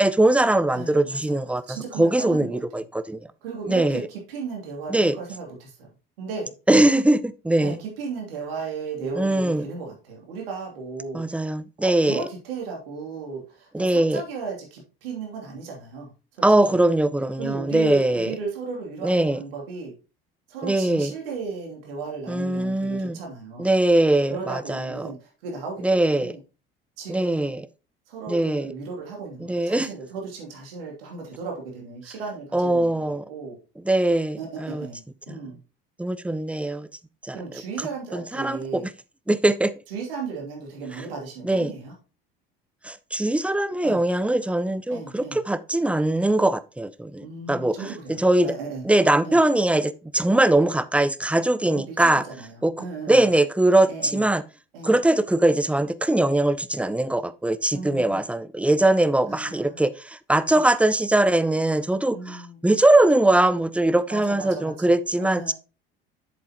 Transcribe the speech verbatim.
예 좋은 사람을 만들어 아 주시는 것 같아서 진짜 거기서 오는 그니까요. 위로가 있거든요. 그리고 이렇게 네. 깊이 있는 대화를 할 네. 거라 생각을 못 했어요. 근데 예 네. 깊이 있는 대화의 내용이 음. 되는 것 같아요. 우리가 뭐 맞아요. 어 더 네. 디테일하고 어 네. 사적이어야지 깊이 있는 건 아니잖아요 어 솔직히. 그럼요, 그리고 그럼요. 우리를 네. 우리를 서로를 위로하는 네. 방법이 서로 네. 진실된 대화를 나누면 되게 음. 좋잖아요. 네. 그러다 보면은 맞아요. 그게 나오기 네. 때문에 지금 네. 네. 서로를 위로를 하고 있는 것 같아요. 네. 자신을 저도 지금 자신을 또 한번 되돌아보게 되는 시간을 가지고 있는 것 어. 같고. 네. 아유 예예예예. 진짜 음. 너무 좋네요 진짜. 좀 주위 가쁜 사랑 사람들한테 고백. 네. 주위 사람들 영향도 되게 많이 받으시는 네. 편이에요? 주위 사람의 예. 영향을 저는 좀 예 그렇게 예. 받지는 않는 것 같아요 저는. 그러니까 음 뭐 저도 이제 그래요. 저희 나 예예예. 네 예. 남편이야 이제 정말 너무 가까이서 좀 가족이니까 익숙해졌잖아요. 뭐 그 예예예. 네네 예예. 그렇지만 예. 그렇다 해도 그가 이제 저한테 큰 영향을 주진 않는 것 같고요 지금에 음. 와서는. 예전에 뭐 막 아. 이렇게 맞춰가던 시절에는 저도 음. '왜 저러는 거야?' 뭐 좀 이렇게 맞아, 하면서 맞아, 좀 맞아. 그랬지만 지 예.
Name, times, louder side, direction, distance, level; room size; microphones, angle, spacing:
voice 1, 0.0-3.2 3.7-4.0 4.9-5.2 6.7-7.8 9.2-9.6 11.1-12.2 13.7-14.2 16.4-18.3 19.0-19.4 20.6-21.1 22.3-23.2 23.6-25.1 25.8-26.3 27.1-27.7 28.3-28.7 29.4-29.9 32.5-33.2 33.9-34.9 35.3-35.4 36.0-36.9 37.3-37.4 38.1-38.8 39.3-39.7 41.4-41.7 42.8-47.8 48.2-48.5 48.8-52.2 52.6-54.4 54.8-65.5, right 1 dB, 5° right, 0.5 m, -21 dB
voice 2, 0.7-1.4 1.7-2.8 3.4-5.9 6.2-6.5 7.6-11.2 11.8-16.1 16.4-16.5 16.7-16.8 17.4-19.9 20.5-23.7 24.3-26.4 27.0-27.5 28.1-33.6 34.3-35.6 37.3-38.9 39.9-41.9 43.8-44.0 44.9-45.4 47.2-48.9 49.2-49.4 51.6-52.1 52.4-53.3 53.9-54.2 54.7-54.9 57.7-58.2 59.3-59.8 60.5-60.6 62.1-62.6 64.1-64.9 65.2-65.5, right 4 dB, 75° right, 2.7 m, -35 dB
7.6 x 7.2 x 2.9 m
hypercardioid pair, 65°, 29 cm